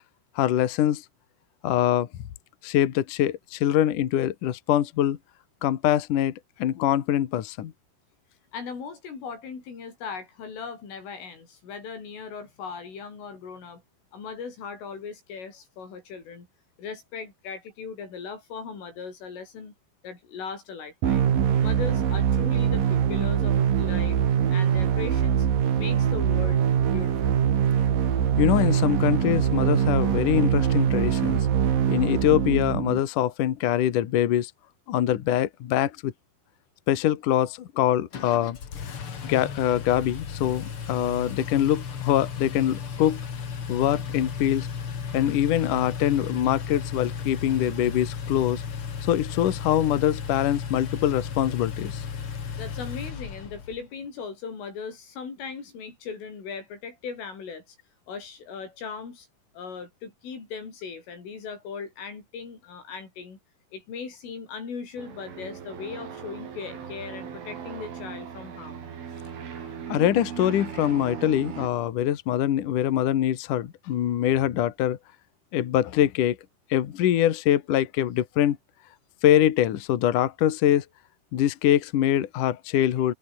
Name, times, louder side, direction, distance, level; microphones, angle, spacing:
voice 1, 0.4-1.0 1.6-2.1 2.6-5.2 5.6-7.7 28.4-31.5 31.9-34.5 34.9-36.1 36.9-38.6 39.2-43.2 43.7-44.7 45.1-48.6 49.0-52.0 69.9-75.0 75.5-76.4 76.7-78.6 79.2-80.8 81.3-83.1, left 11 dB, 60° left, 2.4 m, -24 dB
voice 2, 8.5-13.8 14.1-16.5 16.8-19.7 20.0-21.3 21.6-24.2 24.5-25.5 25.7-27.4 52.6-57.8 58.1-59.3 59.5-63.4 63.7-68.8, left 5 dB, 85° left, 9.3 m, -38 dB
sound 1, 21.0-33.0, right 9 dB, 55° right, 3.6 m, -23 dB
Engine, 38.1-53.8, left 7 dB, 40° left, 2.1 m, -34 dB
sound 2, 65.0-71.7, right 7 dB, 80° right, 7.1 m, -38 dB
omnidirectional pair, 5.6 m